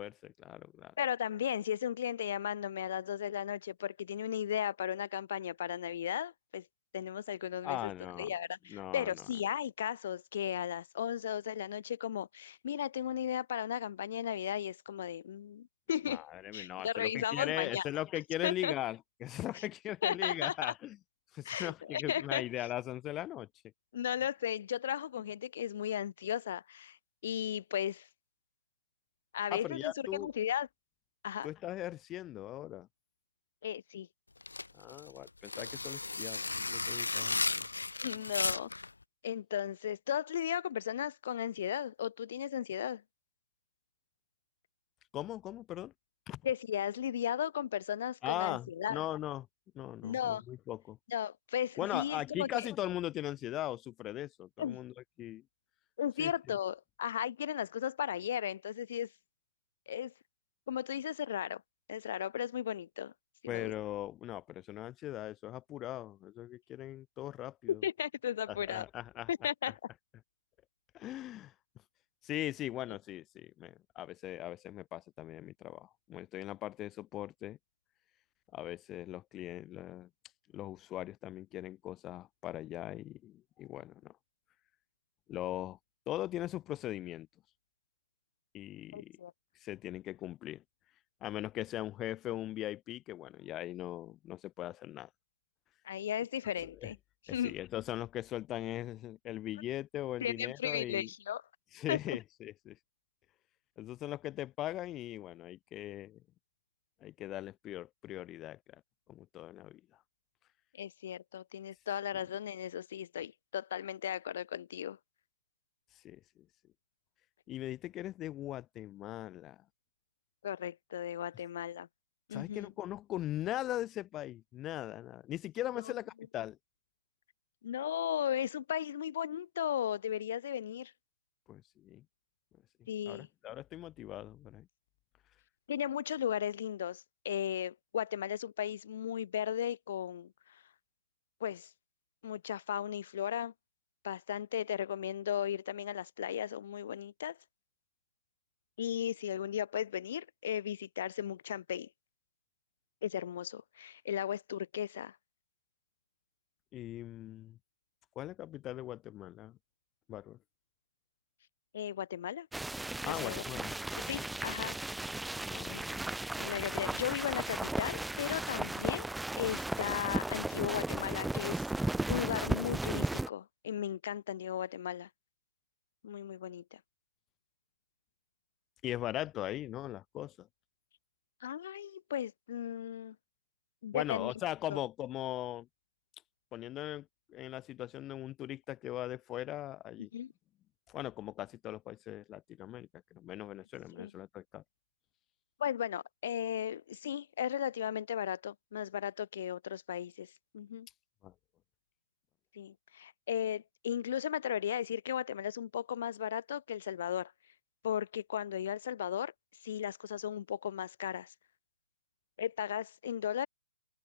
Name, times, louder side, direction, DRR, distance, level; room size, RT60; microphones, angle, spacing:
voice 1, 0.0-0.9 7.6-8.3 8.7-9.2 16.1-21.0 21.3-23.5 29.5-30.3 31.4-32.9 34.7-37.4 45.1-45.9 46.3-46.4 48.2-49.5 49.7-51.0 51.8-55.4 56.2-56.3 63.5-67.8 68.5-69.3 70.9-71.5 72.2-77.6 78.5-80.1 80.5-84.1 85.3-85.8 86.1-87.3 88.5-89.2 89.6-90.6 91.2-95.1 96.6-96.9 97.3-101.1 101.7-102.8 103.8-106.2 107.0-108.8 109.1-109.8 116.0-116.2 117.5-119.6 122.3-126.6 131.5-132.0 133.1-134.7 156.7-157.6 158.1-159.6 160.1-160.4 163.0-163.7 165.5-166.0 178.8-180.5 183.9-185.7 186.5-190.1 190.9-194.6 201.2-201.3, left 14 dB, 20° left, 6.6 m, -40 dB
voice 2, 1.0-6.6 6.9-7.9 8.2-16.2 16.5-17.9 18.4-18.7 19.5-19.6 20.0-20.7 21.5-22.4 23.9-27.0 27.2-28.1 29.3-30.7 31.2-31.5 33.6-34.1 38.0-38.7 39.2-43.0 46.4-49.0 50.0-50.4 51.1-52.7 54.6-54.8 56.0-59.1 59.9-60.1 60.7-61.6 61.9-63.1 63.4-63.7 67.7-68.8 69.3-69.8 88.9-89.3 95.9-97.0 97.3-97.5 100.2-101.4 101.9-102.2 110.8-115.0 120.4-121.9 122.3-122.7 127.6-130.9 132.9-133.3 135.7-140.3 141.4-141.7 142.2-143.5 144.0-147.4 148.8-151.9 153.0-155.2 161.7-162.5 163.0-163.4 164.1-164.8 165.7-169.1 169.4-175.1 176.0-176.8 181.4-183.2 183.8-184.3 184.7-184.8 190.1-190.3 193.9-194.1 195.6-200.9 202.5-207.3 207.8-209.3 209.6-211.3 212.4-213.5, left 10 dB, 45° left, 3.4 m, -36 dB
Printer paper ripping, 34.4-38.9, left 3 dB, 75° left, 2.3 m, -34 dB
sound 1, 162.5-173.3, right 2 dB, 5° right, 3.5 m, -35 dB
open air
figure-of-eight pair, 125°, 0 cm